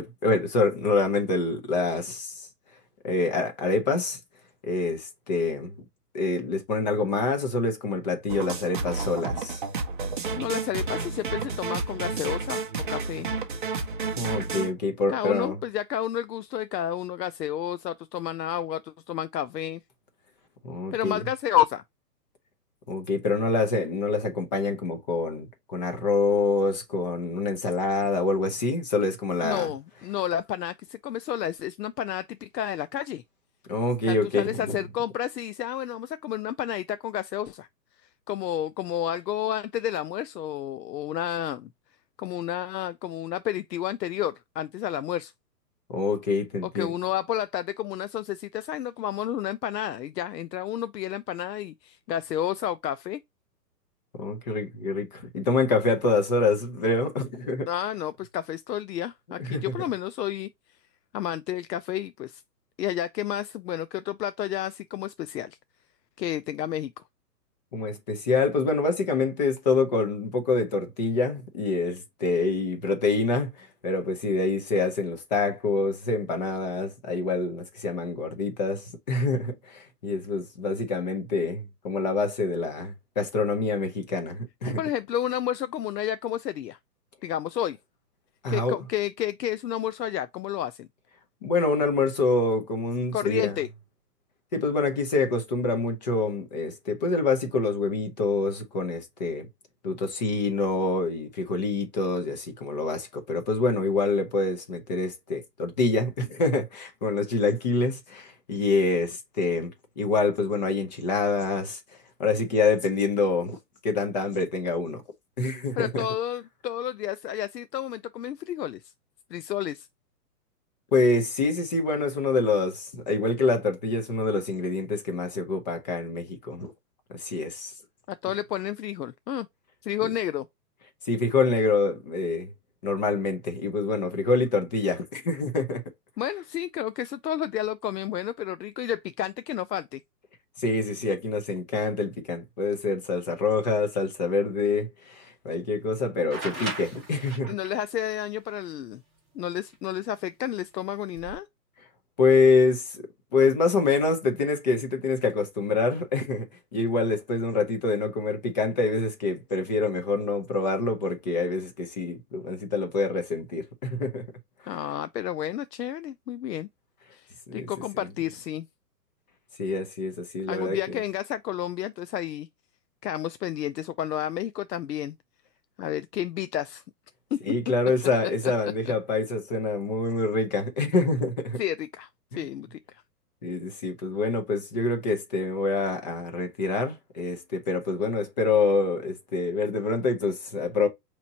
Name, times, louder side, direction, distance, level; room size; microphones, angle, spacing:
voice 1, 0.0-2.4 3.0-4.2 4.7-5.7 6.1-9.6 14.2-15.6 20.6-21.2 22.9-29.7 33.7-34.8 45.9-46.9 54.2-57.7 59.4-59.6 67.7-84.8 88.4-88.8 91.4-93.5 94.5-99.5 99.8-111.8 112.2-113.6 113.8-115.0 115.4-116.0 120.9-126.7 127.2-127.7 130.0-130.1 131.1-132.5 132.8-135.8 140.6-147.5 152.2-153.0 153.3-156.5 156.7-164.2 167.5-167.7 169.6-170.8 177.4-181.6 182.3-182.4 183.4-190.9, left 3 dB, 25° left, 0.8 m, -26 dB
sound 1, 8.3-14.7, right 4 dB, 30° right, 0.5 m, -31 dB
voice 2, 10.4-12.6 12.9-13.3 15.1-19.8 20.9-21.8 29.4-33.2 34.1-37.7 38.3-41.7 42.2-45.3 46.6-53.2 57.7-60.5 61.1-62.4 62.8-65.6 66.2-66.9 84.8-86.8 87.2-87.8 88.5-90.9 93.1-93.7 115.8-118.9 119.3-119.9 128.2-129.5 129.8-130.5 136.2-140.0 146.5-146.7 147.5-149.0 149.3-151.5 164.7-166.7 167.1-168.7 170.5-172.5 173.0-175.2 175.8-176.8 177.3-177.4 178.4-178.5 181.6-182.1 182.4-182.8, left 12 dB, 80° left, 0.5 m, -30 dB
sound 2, 146.3-147.8 149.7-149.8 151.0-151.4, right 3 dB, ahead, 1.1 m, -36 dB
5.0 x 3.0 x 2.7 m
hypercardioid pair, 160°, 49 cm